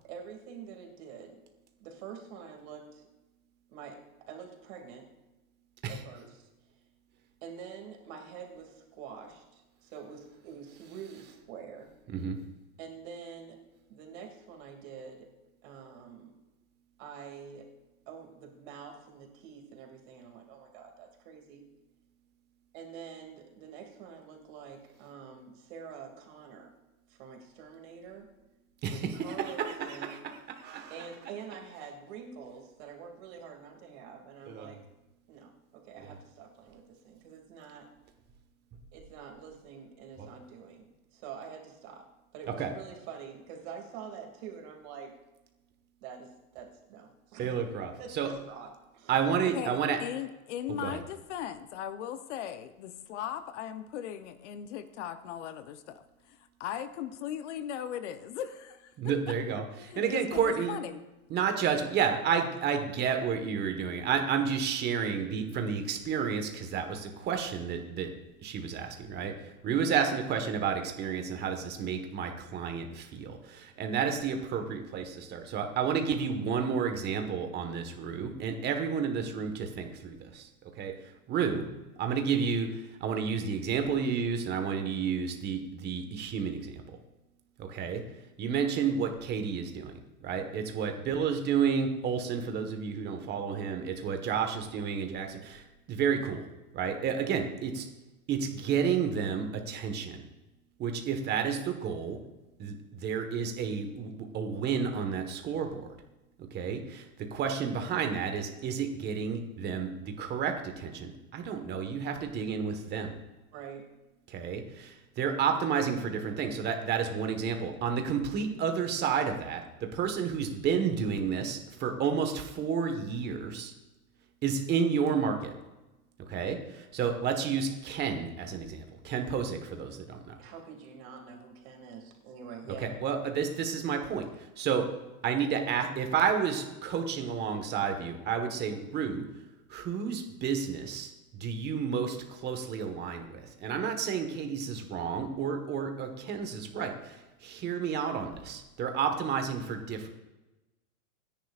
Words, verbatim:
Everything that it did, the first one I looked, my I looked pregnant at first, and then my head was squashed, so it was it was really square. Mm-hmm. And then the next one I did, um, I oh the mouth and the teeth and everything, and I'm like, oh my god, that's crazy. And then the next one I looked like um, Sarah Connor from Exterminator. And, and I had wrinkles that I worked really hard not to have, and I'm yeah. like, no, okay, I have to stop playing with this thing because it's not, it's not listening and it's well, not doing. So I had to stop. But it was okay. really funny because I saw that too, and I'm like, that is that's no. They look rough. So I want to, okay, I want to. In, in oh, my defense, I will say the slop I am putting in TikTok and all that other stuff. I completely know it is. There you go. And again, Courtney, not judge. Yeah, I, I get what you were doing. I, I'm just sharing the from the experience because that was the question that, that she was asking, right? Rue was asking a question about experience and how does this make my client feel? And that is the appropriate place to start. So I, I want to give you one more example on this, Rue, and everyone in this room to think through this, okay? Rue, I'm going to give you, I want to use the example you used, and I want you to use the, the human example, okay? You mentioned what Katie is doing, right? It's what Bill is doing, Olson, for those of you who don't follow him. It's what Josh is doing and Jackson. It's very cool, right? Again, it's it's getting them attention, which if that is the goal, there is a, a win on that scoreboard, okay? The question behind that is, is it getting them the correct attention? I don't know. You have to dig in with them. Right. Okay? They're optimizing for different things. So that, that is one example. On the complete other side of that, the person who's been doing this for almost four years is in your market. Okay? So let's use Ken as an example. Ken Posick, for those that don't know. How could you not know who Ken is? Anyway, yeah. Okay, well, this this is my point. So I need to ask, if I was coaching alongside of you, I would say, Rue, whose business do you most closely align with? And I'm not saying Katie's is wrong or, or, or Ken's is right. Hear me out on this. They're optimizing for different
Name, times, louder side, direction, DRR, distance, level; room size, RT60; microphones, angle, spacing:
voice 1, 0.0-1.4 1.8-3.0 3.7-5.1 5.9-6.5 7.4-11.9 12.8-13.6 13.9-15.3 15.6-16.4 17.0-17.7 18.1-21.6 22.7-26.7 27.1-28.3 28.9-30.2 30.9-34.8 35.3-37.9 38.9-42.1 42.3-45.1 46.0-47.5 48.0-49.2 113.5-113.9 130.4-132.9, right 7 dB, 45° right, 3 dB, 2.6 m, -46 dB
voice 2, 28.8-30.2 30.6-30.9 34.5-34.8 36.0-36.1 40.2-40.3 42.6-42.7 47.4-48.3 49.1-50.0 50.8-51.0 59.0-60.8 61.3-68.1 68.4-81.7 82.0-86.8 87.6-88.0 88.4-96.4 96.7-97.9 98.3-100.2 100.8-102.2 102.6-105.9 106.5-113.1 114.3-123.7 124.4-125.5 126.2-130.3 132.7-134.9 135.2-139.3 139.7-150.1, right 6 dB, 25° right, 5 dB, 1.4 m, -31 dB
voice 3, 49.5-56.0 56.3-59.1 59.9-61.0, left 10 dB, 55° left, 11 dB, 0.9 m, -38 dB
27.0 x 10.5 x 2.5 m, 1.0 s
supercardioid pair, 145°, 43 cm